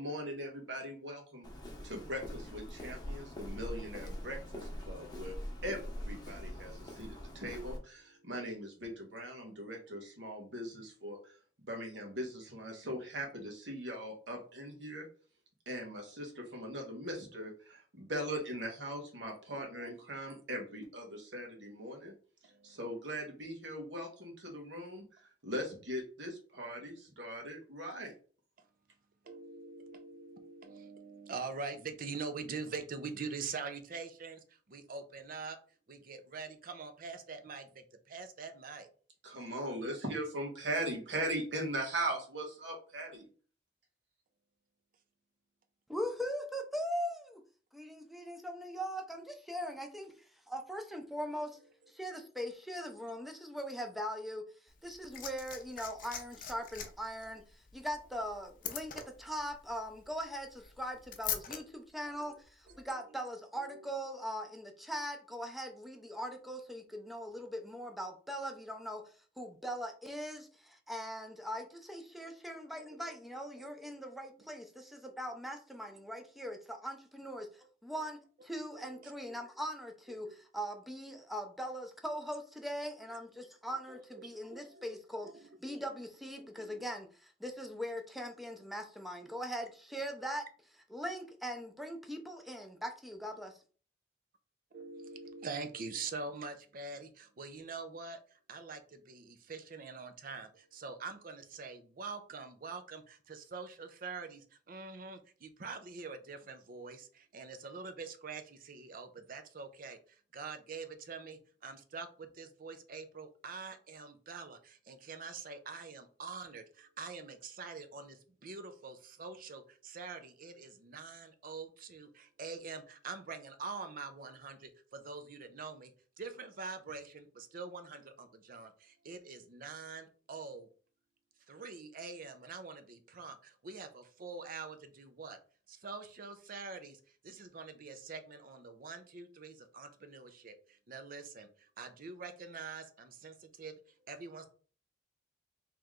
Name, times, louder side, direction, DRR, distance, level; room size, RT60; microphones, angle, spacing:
voice 1, 0.0-1.5 1.8-5.3 5.6-11.3 11.6-15.1 15.7-22.1 22.6-25.0 25.4-28.1 39.2-43.3, right 1 dB, 80° right, 1 dB, 1.3 m, -40 dB
Walk footsteps, 1.4-7.8, equal, 25° left, 0.9 m, -43 dB
voice 2, 19.5-19.9 20.3-20.4 22.4-22.8 26.6-26.7 29.2-35.6 35.9-38.9 62.2-62.4 62.7-62.8 63.7-63.9 73.0-73.1 73.6-74.0 78.7-79.1 80.1-80.4 83.9-84.9 85.2-85.8 86.6-86.8 94.7-110.0 110.3-125.9 126.2-130.7 131.5-135.4 135.7-140.6 140.9-143.8 144.0-144.5, right 4 dB, 50° right, 9 dB, 0.6 m, -45 dB
voice 3, 45.9-47.4 47.7-50.1 50.5-51.6 51.9-57.4 57.7-90.5 90.9-93.6, equal, ahead, 4 dB, 0.5 m, -41 dB
Liquid, 54.7-61.6 62.7-62.8, left 8 dB, 50° left, 0.6 m, -43 dB
3.2 x 3.0 x 3.7 m, 0.40 s
head